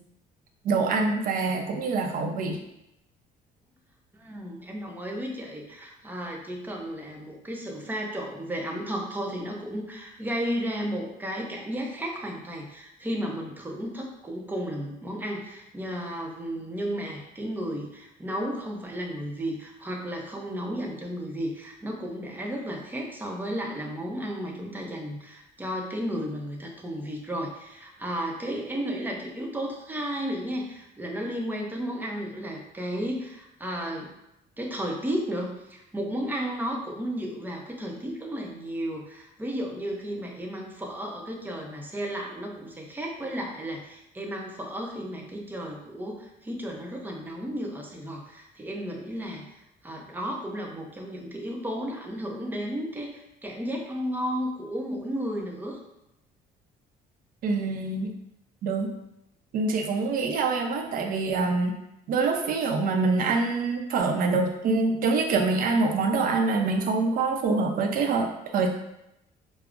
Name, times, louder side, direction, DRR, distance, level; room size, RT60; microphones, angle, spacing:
voice 1, 0.6-2.6 57.4-58.1 58.6-58.9 59.5-61.8 62.1-68.7, right 3 dB, 55° right, 3 dB, 0.5 m, -25 dB
voice 2, 4.1-34.2 34.6-49.6 49.8-55.8, equal, 10° right, 0 dB, 0.6 m, -33 dB
4.6 x 2.0 x 2.5 m, 0.87 s
cardioid pair, 110°, 17 cm